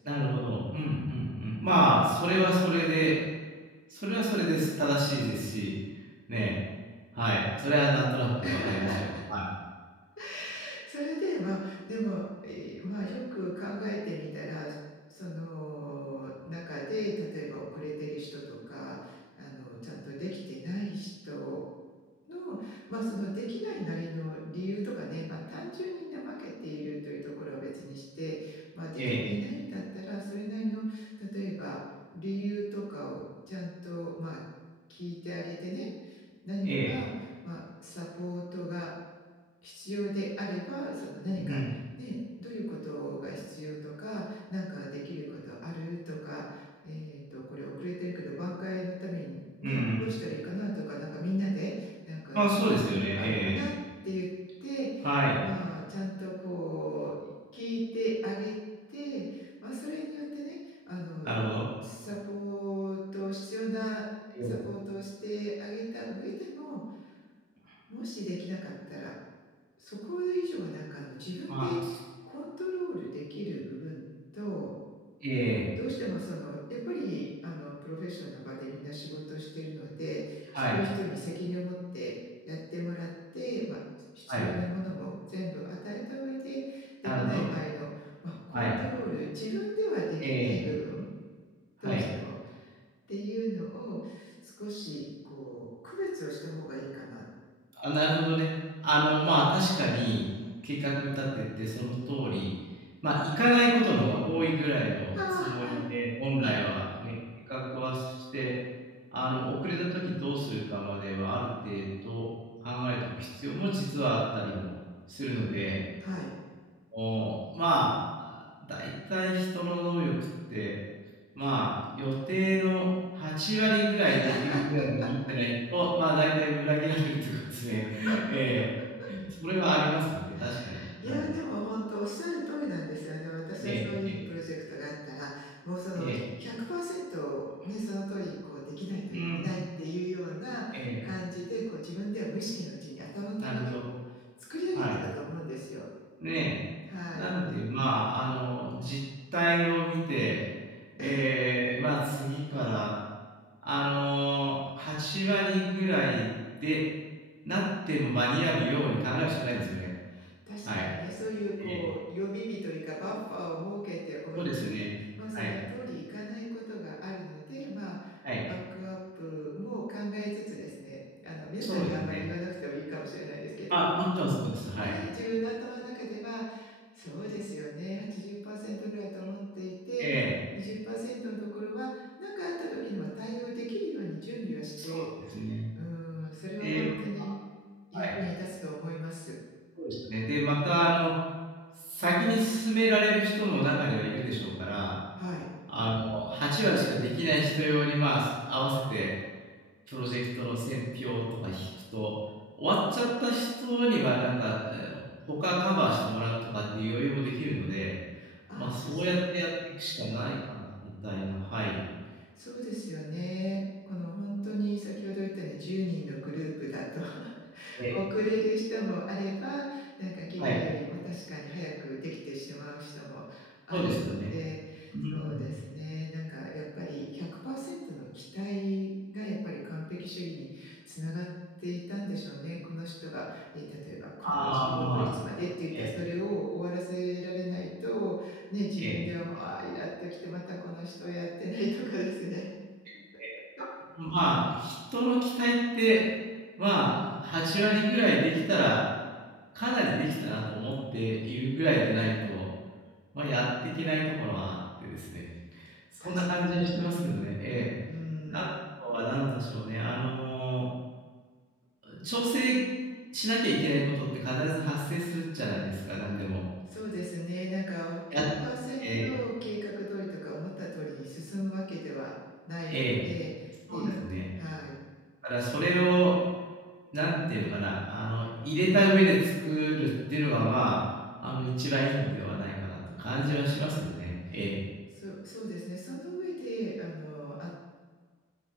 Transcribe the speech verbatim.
なるほど。うんうんうん。まあ、それはそれでそれはそれで、す正しいですし、ね。はい。それはなんとなく分かりますよ。はい。それで、ま、でも、え、ま、よく考えてみたら、その中で、例えば遅れてる人とか、あの、ちゃんとできてない人の、ま、そのできないなりの理由とかね、ま、単純に怠けているというところは別にして、ま、できてええ。いないんだったら、それなりの例えば理由とかをちゃんと、ま、聞いてあげてね、何ええ。か、ま、サポートが必要であれば、その何か、うん。ね、どういうことが必要とか、なんかできることあるとか、えっと、これ遅れてるけど挽回のためにね、どううん。したらいいかなとか、なんかみんなで、なんかあ、そうですよね。あるかええ。なって言って、はい。まあ、ちゃんとこう聞いてあげて、ま、それによってね、あの、なるほど。サポート必要なええ。サポートをしてあげた上でも、もしできなかったら、そこ以上はなんかあの自分まあ、ですコントロールできる部分と、ええ。どうしてもそのやっぱりあのプロフェッションの場でみんな仕事をしているので、一はい。人一人に責任を持ってやってもらって、ま、必はい。要なものも全部与えた上で、できないなるほど。場合の、ま、コはい。ントロール、自分ではできないええ。部分、どはい。うしてもっていうのを少しこう区別をした方がいいかな。あ、なるほどね。あの、まあ、確かに計画立ててその通り、ま、いかないことのが多いぐらいのああ、つもはい。りで、本来はね、計画はして、あの、遅れた時どうするかまではある程度考えておく必要も実はあったりもするので。はい。お、まあ、大体人の能力って、まあ、予定のはちわりぐらいできるぐらいにできてないと、まあ、大体裏切られるというかですね。ええ。それはありますよね、確かに。いや、うん。でもほんとおっしゃる通りなんですよね。私はええそういうええ。プロジェクトがあったら、もうそのええ。ひゃくパーセントね、その通りにこうできないといけうん。ないっていうようなええ。感じで、こう自分では無意識のうちに頭のなるほど。中でこう作り上げはい。てたと思うんですよ。ね。はい。なので、まあ、あの、実態を見て、ええ、まあ、次から、あの、はちわりぐらいでなっても間に合うように考えるしかないですよね。はい。確かにね、そういうええ。こう予備日というかバッファーを設けておそういてね、ですよね。ま、そはい。の通りいかないことがあるので、まあ、はい。バックアップも考えつつですね、あの、皆さんにあんまりそうですね。言わなくてもいいかもしれないですけど、あ、もちろんそうです。はい。ね、自分の頭の中では、そうですよね、はちじゅっパーセントぐらいと思っていて、ええ。にじゅっパーセントのところは、なんかあった時には対応できるように準備はしそうて、ですね。うーん、それはで、まほんとにはい。役に立つと思います。そうですね。で、また、あの、先に進められる人も中にはいるでしょうから、はい。あの、はちわりしかできない人用に、まあ、す合わせてプロジェクトの線描とか引くと、終わっちゃった人にはなんか、え、他カバーしてもらうとかっていう余裕もできるので、ま、ああ、そうやってやっていくしかないかなみたいな、はい。そうですよね。このほんとに先ほど言ったようにじゅうにんのグループだとええ。遅れる人もあれば、なんか期はい。限よりも確かに早くできてしまう人もあそうでるすよね。ので、うーん。そうですね、なんかやっぱりひゃくパーセントの期待がやっぱり完璧主義に繋がっていたんでしょうね。この人が、え、例えばこのああ、まあ、仕事いつまでって言ったら、ええ。それを終わらせられないと、ね、自ええ。分ではもう、ああ、イラっときてまたこの人やってないとかですね。ええ、あ、まあ、人の期待って、まあ、はちわりぐらいできたら、かなりできたなと思っているぐらいでないと、ま、やってけないところはあってですね。そんな確かに。感じはしてますけどね、ええ。うーあん。とは何でしょうね、あのう調整しなきゃいけないことって必ず発生するじゃないですか、なんでも。そうですね、なんかやひゃくパーセンええ。ト計画通りとか思った通りに進むわけではないのええ、で、そうでね、すね。はい。だからそれを、なんていうのかな、あの、入れた上で作るっていうのが、まあ、あの、一番いいのではないかなという感じはしますよね。ええ。そそうですね、その上で、あの、あ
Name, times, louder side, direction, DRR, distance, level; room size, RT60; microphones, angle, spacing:
voice 1, 0.0-3.2 3.9-5.7 6.3-6.6 7.1-8.9 9.3-9.4 29.0-29.2 36.6-36.9 41.5-41.7 49.6-50.0 52.3-53.6 55.0-55.4 61.2-61.6 64.3-64.6 71.5-71.7 75.2-75.7 80.5-80.7 84.3-84.5 87.0-87.5 88.5-88.7 90.2-90.5 91.8-92.0 97.8-98.5 98.8-100.2 100.6-102.5 103.0-105.1 105.4-107.1 107.5-108.5 109.1-112.3 112.6-114.7 115.1-115.8 116.9-117.9 118.2-118.4 118.7-120.1 120.5-120.7 121.4-122.9 123.1-128.6 129.1-131.2 133.6-134.1 136.0-136.2 139.1-139.4 140.7-141.0 143.4-143.8 144.8-145.0 146.2-146.6 147.1-149.0 149.3-150.4 151.0-152.9 153.6-156.8 157.4-159.9 160.7-160.9 161.6-161.8 164.3-164.9 165.3-165.5 168.2-168.4 171.7-172.2 173.7-175.0 180.0-180.3 184.9-185.0 185.3-185.7 186.6-186.9 187.9-188.2 189.8-191.1 191.9-195.0 195.7-199.1 199.9-202.1 202.6-208.0 208.6-209.5 209.8-210.7 211.0-211.8 217.8-217.9 220.4-220.6 223.7-224.3 224.9-225.5 234.2-235.0 235.7-235.9 238.8-238.9 243.2-243.4 244.0-246.0 246.6-248.8 249.5-252.4 253.1-255.3 255.5-255.7 256.0-257.7 258.3-258.4 258.8-260.7 261.8-262.6 263.1-266.4 268.1-268.2 268.8-269.1 272.7-273.0 273.7-274.2 275.2-276.2 276.9-280.9 281.2-284.6, right 1 dB, 40° right, -5 dB, 2.3 m, -29 dB
voice 2, 8.4-9.2 10.2-14.8 15.1-21.6 22.2-31.8 32.1-34.4 34.9-37.1 37.4-38.9 39.6-52.5 52.9-53.7 54.0-54.3 54.6-55.1 55.4-57.1 57.5-58.5 58.9-61.3 61.8-64.0 64.5-67.0 67.9-69.1 69.8-72.0 72.3-74.0 74.3-74.7 75.8-80.5 80.7-82.1 82.5-83.8 84.1-91.1 91.8-92.7 93.1-97.2 105.1-105.8 106.4-106.6 116.0-116.3 124.0-124.8 128.0-128.6 129.0-129.1 130.3-144.0 144.5-145.8 146.9-147.3 151.0-151.3 160.1-168.2 168.5-173.9 174.7-180.1 180.5-185.0 185.3-187.3 187.9-189.4 195.2-195.4 208.1-209.0 209.3-210.1 212.1-231.3 231.6-242.5 243.6-243.7 255.5-256.2 257.8-258.5 266.0-266.2 266.6-272.1 272.4-274.0 274.3-274.7 284.2-284.5 284.9-287.6, equal, 65° left, -6 dB, 2.8 m, -37 dB
7.6 x 5.2 x 5.5 m, 1.4 s
head